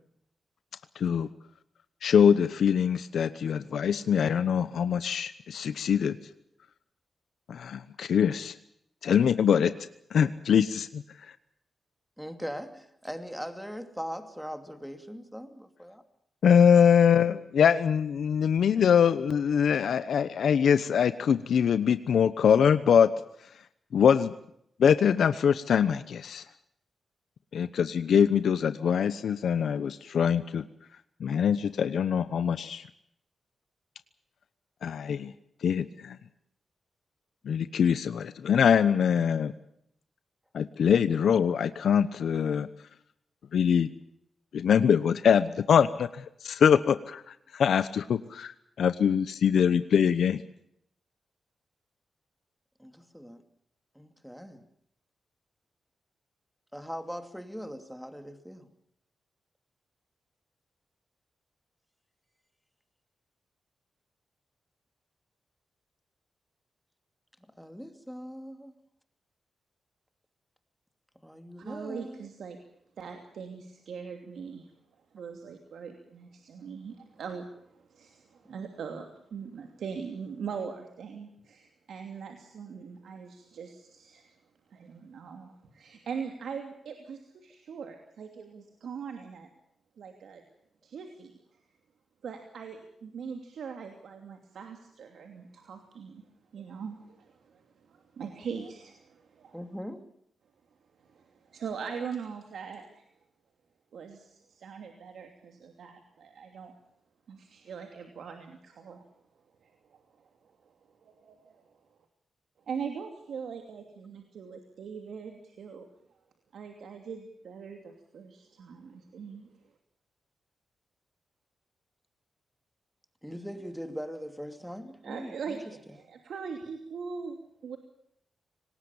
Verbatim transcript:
to show the feelings that you advised me. I don't know how much it succeeded. I'm curious. Tell me about it, please. Okay. Any other thoughts or observations, though, before that? Uh, yeah, in the middle, uh, I, I, I guess I could give a bit more color, but was better than first time, I guess, because you gave me those advices and I was trying to manage it. I don't know how much I did. I'm really curious about it. When I'm uh, I play the role, I can't uh, really remember what I have done, so I have to I have to see the replay again. Excellent. Okay. Uh, how about for you, Alyssa? How did it feel? Alyssa, are you Probably there? because like that thing scared me. It was like right next to me. Oh, a, a, a thing, mower thing, and that's when I was just, I don't know. And I, it was so short, like it was gone in a, like a jiffy. But I made sure I, I went faster and talking, you know, my pace. Mm-hmm. So I don't know if that was sounded better because of that, but I don't I feel like I brought in color. And I don't feel like I connected with David too. Like I did better the first time, I think. You think you did better the first time? Uh, like probably equal with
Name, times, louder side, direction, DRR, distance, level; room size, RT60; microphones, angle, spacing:
voice 1, 1.0-1.3 2.0-6.1 7.5-8.5 9.0-9.7 10.1-11.0 16.4-23.1 23.9-24.3 24.8-26.4 27.5-30.6 31.2-32.8 34.8-35.3 35.6-36.2 37.5-39.5 40.5-42.7 43.5-43.9 44.5-46.1 46.4-47.2 47.5-48.5 48.8-50.4, left 7 dB, 80° left, 13 dB, 0.9 m, -23 dB
voice 2, 12.2-16.0 52.8-53.5 53.9-54.7 56.7-58.7 67.6-68.7 71.2-72.3 78.4-78.5 99.5-100.1 123.2-125.6, equal, ahead, 8 dB, 2.7 m, -40 dB
voice 3, 71.6-72.6 73.0-74.7 75.1-77.5 77.9-84.4 84.7-89.5 90.0-90.4 90.8-91.3 92.2-96.2 96.5-99.6 101.0-103.0 103.9-106.7 107.3-109.0 109.6-110.0 111.0-111.6 112.7-115.9 116.5-119.5 125.0-127.4 127.6-127.8, right 6 dB, 80° right, 5 dB, 2.8 m, -41 dB
26.0 x 19.5 x 7.1 m, 0.73 s
cardioid pair, 90°, 0 cm